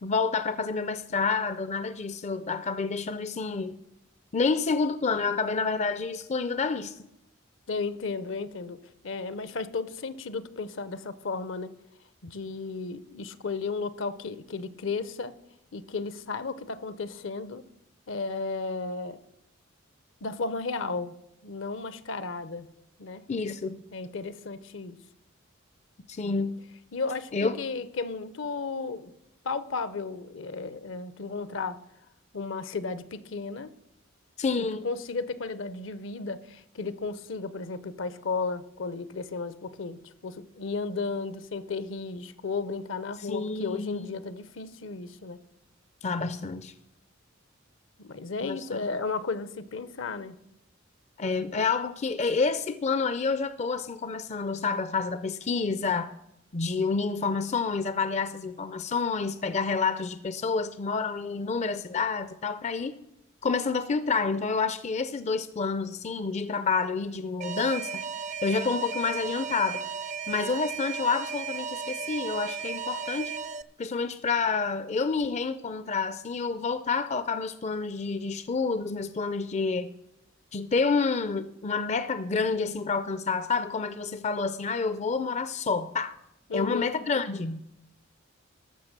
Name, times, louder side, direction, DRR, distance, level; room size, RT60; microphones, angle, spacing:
voice 1, 0.0-3.8 4.3-6.9 23.3-23.8 26.1-26.6 27.3-27.6 34.4-34.9 43.2-44.1 46.0-46.7 48.4-48.6 51.2-56.1 56.5-62.9 63.4-68.0 68.4-69.8 70.3-73.3 73.8-79.9 80.5-86.1 86.5-87.6, left 4 dB, 35° left, 12 dB, 0.4 m, -28 dB
voice 2, 7.7-11.7 12.2-15.3 15.7-17.6 18.1-19.2 20.2-21.1 21.4-22.7 23.0-23.2 23.9-25.0 26.2-26.5 26.9-29.1 29.4-31.8 32.3-33.7 34.6-45.4 48.0-50.4 86.5-87.0, left 4 dB, 65° left, 16 dB, 0.7 m, -34 dB
Alarm, 67.4-73.6, right 6 dB, 35° right, 0.4 m, -35 dB
13.5 x 6.3 x 6.6 m, 0.85 s
head